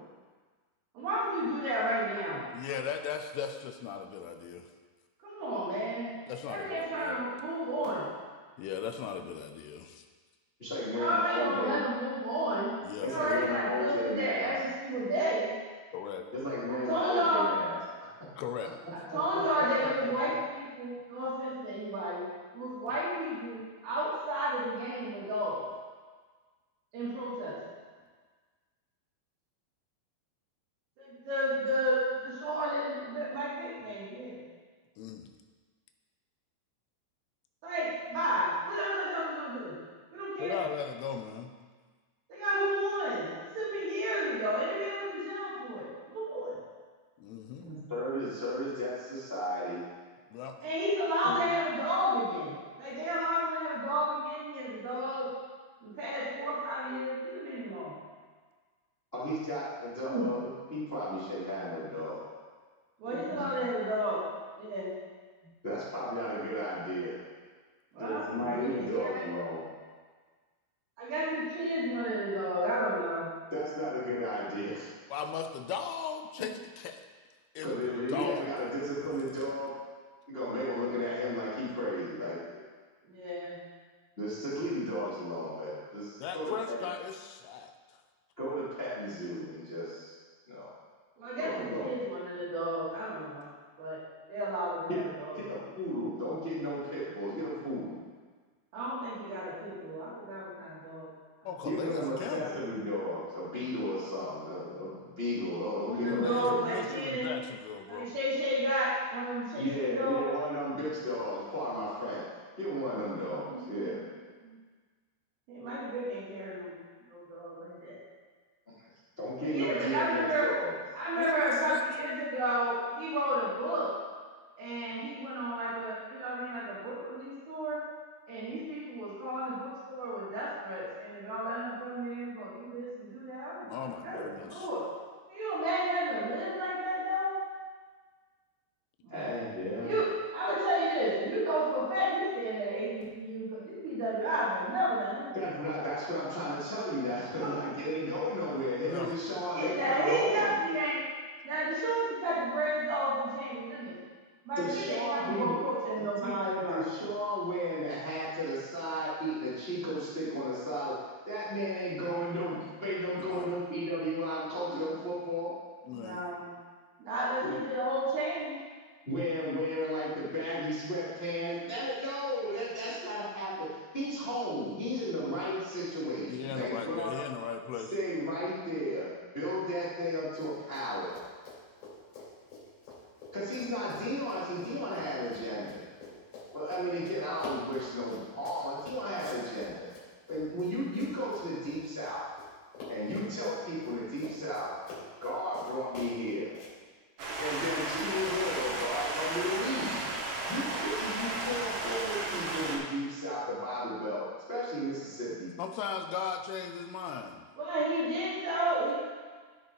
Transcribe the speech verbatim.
Why would you do that right now? Yeah, that that's that's just not a good idea. Come on, man. That's not. Everybody's trying to move on. Yeah, that's not a good idea. It's like you already gonna let them move on. Yeah. You already like look at that every single day. Correct. It's like man. Told y'all. Correct. I told y'all there was white people. No offense to anybody. It was white people outside of the game with dogs in protest. The the the Sean and Mike Vick game, yeah. Mm. Like, bye. We don't let them do. We don't care. We gotta let it go, man. They gotta move on. This happened years ago. And they went to jail for it. Move on. Mm-hmm. Serve his serve his debt to society. Yep. And he's allowed to have a dog again. Like they allowed him to have a dog again. He has a dog in the past four or five years. Leave the man alone. Oh, he's got a dog. Mm. No, he probably shouldn't have a dog. Well, he's allowed to have a dog. Yeah. That's probably not a good idea. Well, he might leave the dog alone. I guess his kids wanted a dog. I don't know. That's not a good idea. Why must the dog chase the cat? If the dog got to discipline the dog, you gonna make him looking at him like he crazy. Like, yeah. Just, just leave the dogs alone, man. Just that Prescott is sacked. Go to the petting zoo and just, you know. Well, I guess the kids wanted a dog. I don't know, but they allowed him to have a dog. Get a poodle. Don't get no pit bulls. Get a poodle. I don't think he got a pit bull. I forgot what kind of dog. Oh, get him a Saturday dog, a beagle or something. A, a beagle. Oh, get him a dog. Like Shay Shay got one of them Shay Shay yeah, dogs. Yeah, one of them bitch dogs. Pardon my friend. Get him one of them dogs. Yeah. Hey, Mike Vick ain't carrying no, no dog like that. Don't get yeah, no T M S dogs. I remember a couple years ago, he wrote a book, and he went on like a, you know what I mean, like a book release tour, and these people was calling the bookstore with death threats, saying if y'all let him come here, we're gonna do this and do that. I was like, oh my goodness. Lord. Can you imagine having to live like that though? Hey, yeah. You, I'm gonna tell you this. You know for a fact you staying at H B C U because these P W Is would never let him. That's what, that's what I'm trying to tell you. That's like it ain't going nowhere. Him and Deshaun, they yeah, he definitely ain't. Now Deshaun just cut the braids off and changed his image. Deshaun, Deshaun wearing the hat to the side, eating a Chico stick on the side. That man ain't going no, ain't no going no P W I coaching no football. No, not unless he did a whole change. Wearing, wearing like the baggy sweatpants. That no, that, that's gotta happen. He's home. He's in the right situation. He's in the right, yeah, in the right place. Stay right there. Build that thing up to a power. Because he's not Deion. See, Deion had an agenda. Well, I mean, again, I don't wish no harm. Deion had an agenda. But when you, you go to the Deep South and you tell people in the Deep South, God brought me here. And then two years later, God brought me to leave. You can't forward people in the Deep South, the Bible Belt, especially Mississippi. Sometimes God changed his mind. Well, he did so.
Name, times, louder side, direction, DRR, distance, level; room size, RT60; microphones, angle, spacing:
voice 1, 1.0-2.4 5.2-6.1 6.5-8.1 10.9-12.7 13.1-15.5 16.7-17.5 18.9-22.3 22.5-25.6 26.9-27.6 31.0-32.0 32.2-34.4 37.6-39.7 40.1-40.7 42.3-46.6 50.6-55.3 55.8-57.9 60.1-60.3 63.0-64.2 64.6-64.9 68.0-69.3 71.0-73.3 83.1-83.6 91.2-93.5 93.8-94.0 94.3-95.4 98.7-101.1 105.8-107.3 107.9-110.3 113.5-114.0 114.4-114.6 115.5-116.7 117.1-118.0 119.4-120.5 120.9-123.9 124.6-127.8 128.3-134.9 135.3-137.3 139.0-139.2 139.8-145.5 147.4-147.5 149.4-151.0 151.4-154.0 154.5-156.8 165.9-166.5 167.0-168.6 207.6-208.9, right 1 dB, 80° right, -7 dB, 5.2 m, -32 dB
voice 2, 2.5-4.7 6.3-7.2 8.6-10.0 12.8-13.5 15.9-16.3 18.4-18.8 35.0-35.3 40.4-41.5 47.2-47.7 50.3-50.6 75.1-77.0 77.6-77.7 78.1-79.2 86.2-87.7 101.4-102.6 106.1-108.1 121.2-122.2 133.7-134.7 148.8-149.1 163.2-163.5 165.9-166.2 176.3-177.9 205.6-207.4, left 7 dB, 85° left, 6 dB, 3.2 m, -38 dB
voice 3, 10.6-11.8 13.0-14.5 16.3-17.7 19.1-19.6 47.6-49.8 51.2-51.3 59.1-62.2 63.1-63.5 65.6-67.2 68.0-69.6 72.9-73.0 73.5-74.9 77.6-79.7 80.3-82.6 84.2-86.9 88.4-90.1 90.5-90.7 91.4-91.9 94.9-95.0 95.3-98.0 101.6-106.6 109.5-112.2 112.6-114.0 119.2-120.7 139.1-139.9 145.3-150.6 154.5-155.6 156.2-161.0 161.2-165.5 167.4-167.5 169.0-177.2 177.9-181.1 183.3-185.8 186.5-189.9 190.3-192.2 192.9-194.7 195.2-196.5 197.4-199.9 200.5-205.5, equal, 25° left, -10 dB, 1.3 m, -34 dB
Run, 180.3-180.9 181.1-192.5 192.8-196.7, left 3 dB, 60° left, 5.0 m, -47 dB
Stream, 197.2-202.8, right 2 dB, 65° right, 2.4 m, -34 dB
15.5 x 5.8 x 3.9 m, 1.4 s
omnidirectional pair, 5.6 m